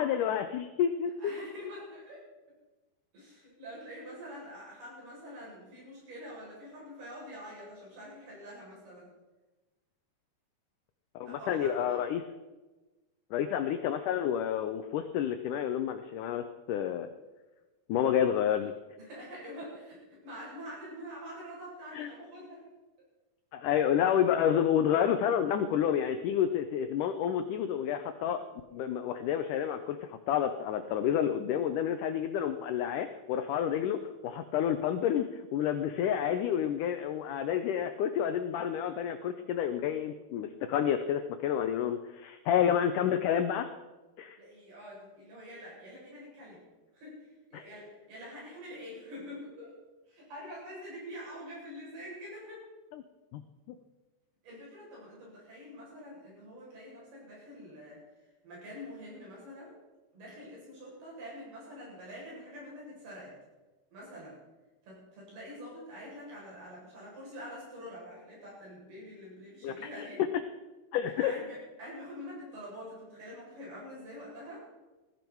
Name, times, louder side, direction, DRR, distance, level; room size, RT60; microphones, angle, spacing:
voice 1, 0.0-1.3 11.2-12.2 13.3-17.1 17.9-18.7 21.9-22.1 23.5-28.4 28.7-43.7 44.2-44.4 47.5-47.7 52.9-53.0 53.3-53.4 69.6-70.1 70.9-71.3, left 9 dB, 90° left, 8 dB, 1.8 m, -29 dB
voice 2, 1.2-2.3 3.1-9.1 11.2-11.9 19.0-22.7 44.4-46.6 46.9-49.7 50.1-52.7 54.4-58.0 58.4-59.8 60.1-63.4 63.9-64.4 64.8-70.2 71.0-74.7, equal, 70° right, -5 dB, 9.9 m, -46 dB
20.0 x 14.5 x 4.6 m, 1.1 s
omnidirectional pair, 4.6 m